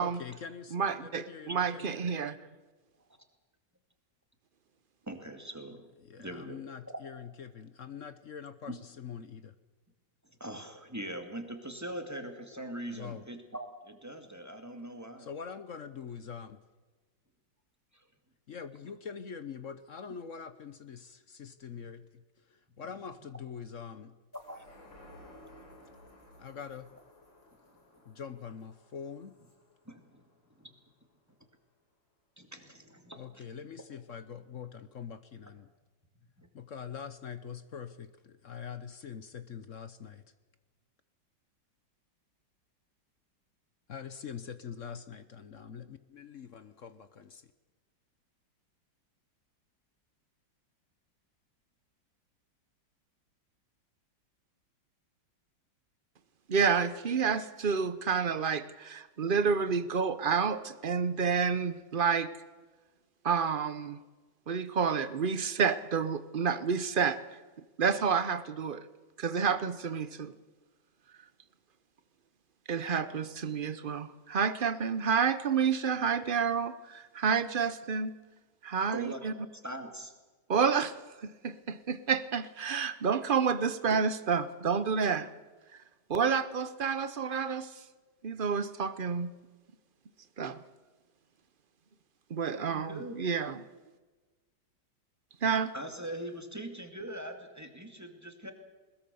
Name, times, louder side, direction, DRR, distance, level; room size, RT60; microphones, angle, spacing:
voice 1, 0.0-1.9 6.0-9.5 12.9-13.2 15.2-16.6 18.5-22.0 22.5-24.1 26.4-26.9 28.1-29.3 33.1-35.7 36.5-40.2 43.9-47.4, left 7 dB, 50° left, 12 dB, 1.0 m, -44 dB
voice 2, 0.7-2.4 56.5-62.3 63.2-64.0 64.5-67.2 67.8-68.9 69.2-70.3 72.7-78.1 78.6-79.3 80.5-80.9 81.2-85.3 86.1-87.7 88.2-89.3 90.4-90.6 92.3-93.6 95.4-95.7, right 6 dB, 50° right, 14 dB, 0.6 m, -29 dB
voice 3, 5.1-5.9 6.2-6.6 8.7-8.8 10.4-15.3 17.9-18.0 24.3-24.6 29.9-30.2 30.6-30.7 32.4-33.4 36.4-36.5 78.9-79.3 79.6-80.1 92.7-93.2 95.7-98.5, right 1 dB, 10° right, 5 dB, 2.2 m, -42 dB
sound 1, 24.3-31.1 31.5-31.6, left 1 dB, 75° left, 4.5 m, -57 dB
21.0 x 20.5 x 7.0 m, 1.3 s
omnidirectional pair, 2.0 m